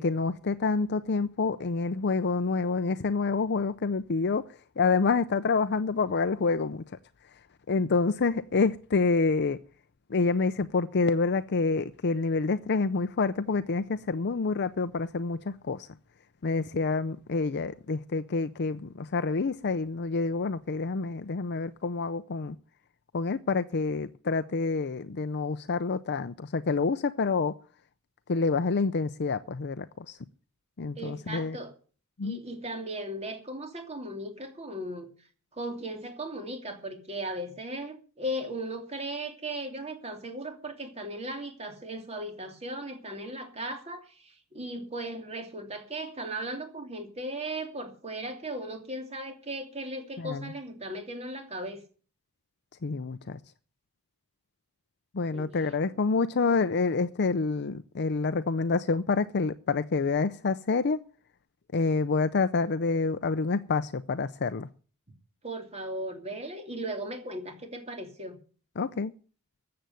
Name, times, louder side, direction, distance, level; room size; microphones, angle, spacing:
voice 1, 0.0-4.5 4.8-6.8 7.7-9.6 10.1-15.9 16.4-22.6 23.1-27.6 28.3-30.2 30.8-31.6 32.2-32.4 50.2-50.4 52.8-53.4 55.1-61.0 61.7-64.7 68.8-69.1, left 4 dB, 50° left, 0.6 m, -27 dB
voice 2, 31.0-31.7 32.2-35.1 35.5-51.8 55.3-55.5 65.4-68.4, right 1 dB, 30° right, 2.8 m, -37 dB
13.5 x 7.8 x 9.2 m
head